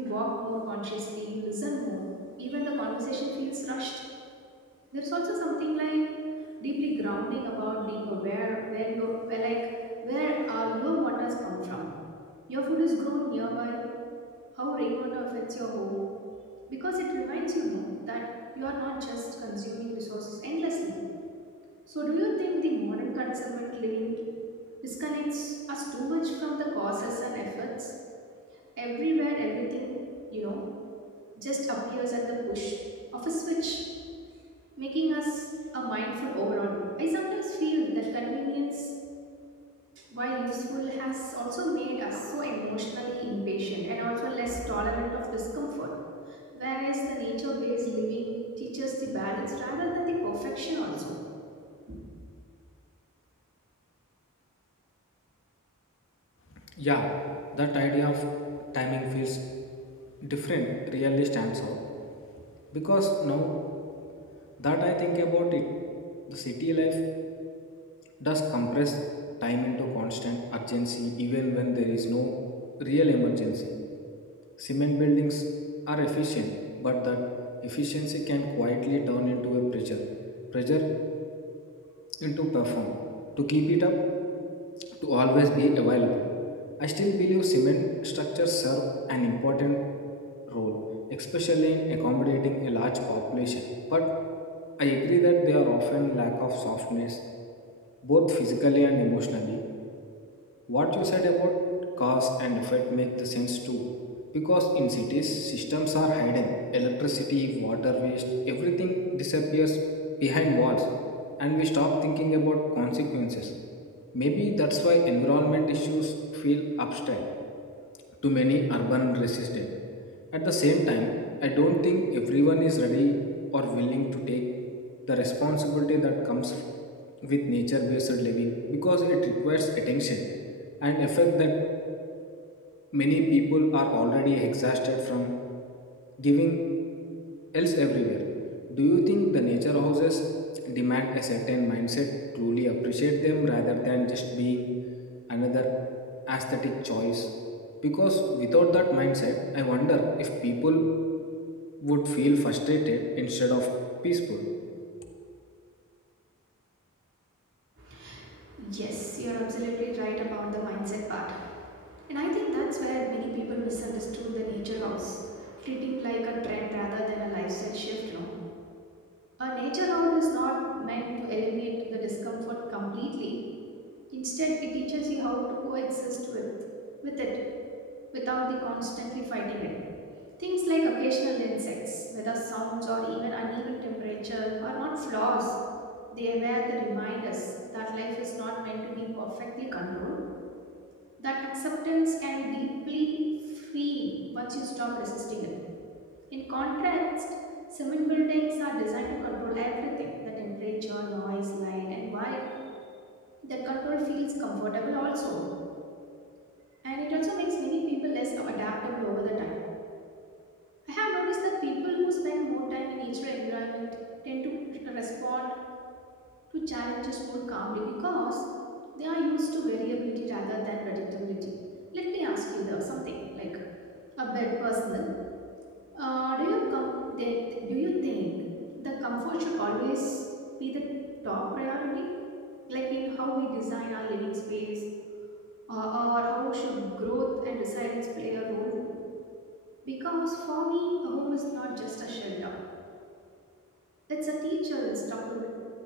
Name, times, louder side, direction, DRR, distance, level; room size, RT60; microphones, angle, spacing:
voice 1, 0.0-2.0 2.4-3.9 4.9-6.0 6.6-9.6 10.0-11.9 12.5-13.8 14.5-16.0 16.7-18.2 18.5-20.9 21.9-24.2 24.8-27.9 28.8-30.0 30.3-30.6 31.4-32.7 33.1-33.8 34.8-35.5 35.7-38.9 40.0-45.9 46.3-51.2 51.9-52.0 157.8-168.4 169.4-173.4 174.1-176.4 177.0-177.3 178.1-179.7 180.4-185.5 186.1-189.3 189.6-190.1 191.2-195.5 196.3-197.0 197.7-202.5 203.5-205.4 206.8-209.5 210.9-213.9 214.2-215.5 216.5-218.4 218.9-221.5 221.9-223.5 224.2-225.1 225.9-228.4 228.8-230.2 230.6-230.8 231.2-232.1 232.7-234.8 235.7-238.9 239.8-242.5 244.1-245.5, right 1 dB, 55° right, -3 dB, 3.5 m, -31 dB
voice 2, 56.8-57.1 57.5-58.2 58.7-59.4 60.2-61.8 62.7-63.5 64.6-65.6 66.3-67.0 68.2-69.0 69.4-72.3 72.8-73.6 74.6-75.4 75.9-76.5 76.8-77.2 77.6-80.0 80.5-80.8 82.2-82.9 83.4-84.0 85.0-86.2 86.8-89.8 90.5-90.8 91.1-93.6 93.9-94.0 94.8-97.2 98.0-99.6 100.7-101.5 102.0-103.8 104.3-109.8 110.2-110.9 111.4-113.5 114.1-117.2 118.2-119.7 120.3-121.1 121.4-123.2 123.5-124.4 125.1-126.6 127.2-130.2 130.8-131.5 132.9-135.3 136.2-136.6 137.5-138.2 138.7-140.2 140.6-144.7 145.3-145.7 146.3-147.3 147.8-150.9 151.8-153.7 154.0-154.4, equal, 60° left, 3 dB, 1.6 m, -25 dB
17.0 x 13.0 x 4.3 m, 2.4 s
head